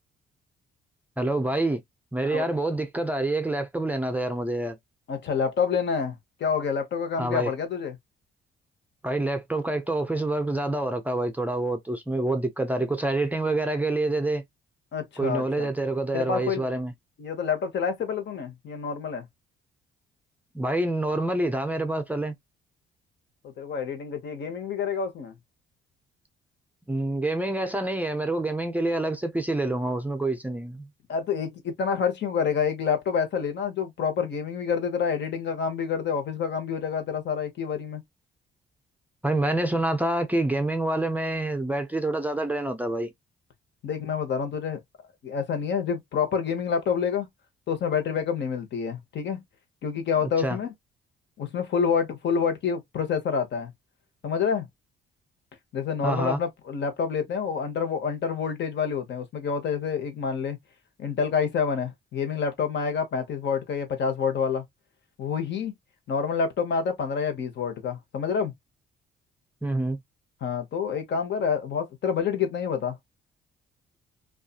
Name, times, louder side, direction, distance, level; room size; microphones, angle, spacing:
voice 1, 1.2-1.8 2.1-4.8 7.2-7.5 9.0-14.4 15.2-16.9 20.5-22.3 26.9-30.9 39.2-43.1 50.4-50.6 56.0-56.4 69.6-70.0, right 2 dB, 10° right, 0.5 m, -27 dB
voice 2, 5.1-8.0 14.9-15.7 16.1-16.7 17.2-19.3 23.4-25.4 31.1-38.0 43.8-44.8 45.2-47.3 47.7-49.4 49.8-50.7 51.4-53.7 54.2-54.7 55.7-60.6 61.0-64.6 65.2-65.7 66.1-68.5 70.4-73.0, left 6 dB, 65° left, 0.9 m, -28 dB
2.6 x 2.4 x 2.3 m
cardioid pair, 90°, 20 cm